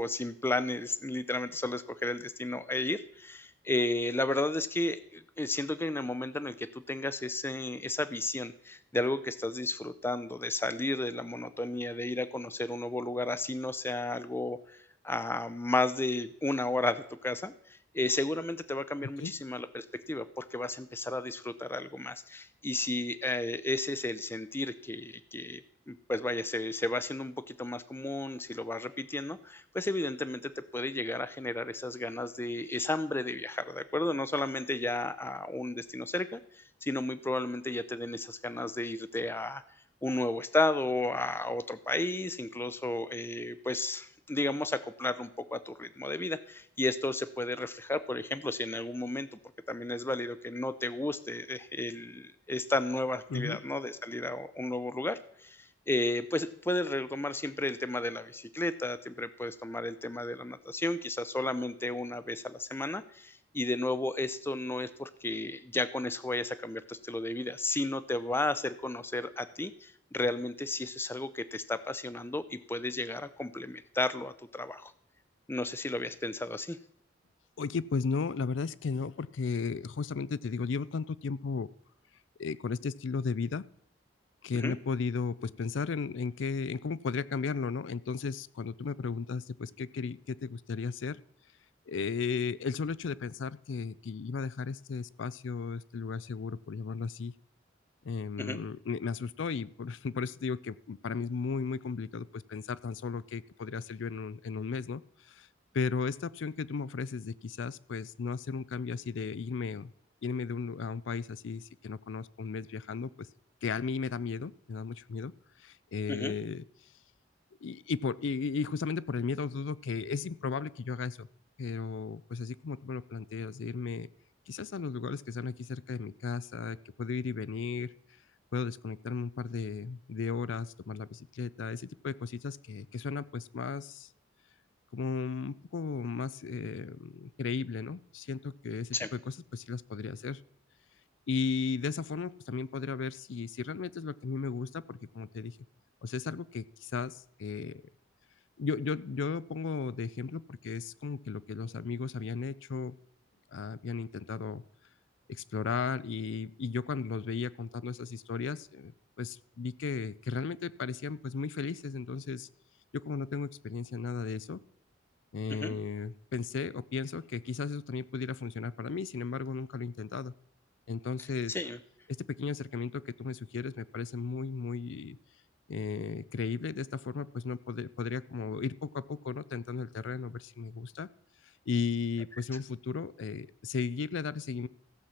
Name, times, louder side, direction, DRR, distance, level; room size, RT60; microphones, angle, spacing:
voice 1, 0.0-14.8 15.0-39.6 40.0-49.3 49.7-74.9 75.5-76.8 84.5-84.8 98.4-98.6 116.1-116.4 138.9-139.1 165.5-165.8 171.5-171.8, left 2 dB, 15° left, 14 dB, 0.5 m, -33 dB
voice 2, 19.0-19.4 53.3-53.6 77.6-81.7 82.4-83.7 84.4-91.2 91.9-97.3 98.0-105.5 105.7-109.9 110.2-113.1 113.6-115.3 115.6-116.6 117.6-121.3 121.6-124.1 124.5-127.9 128.5-134.1 134.9-140.4 141.3-145.6 146.0-147.8 148.6-153.0 153.5-154.6 155.3-162.5 162.9-164.6 165.3-170.3 170.9-171.6 172.1-175.2 175.7-181.1 181.7-184.7, left 5 dB, 80° left, 20 dB, 0.4 m, -35 dB
15.0 x 7.5 x 5.7 m, 0.71 s
head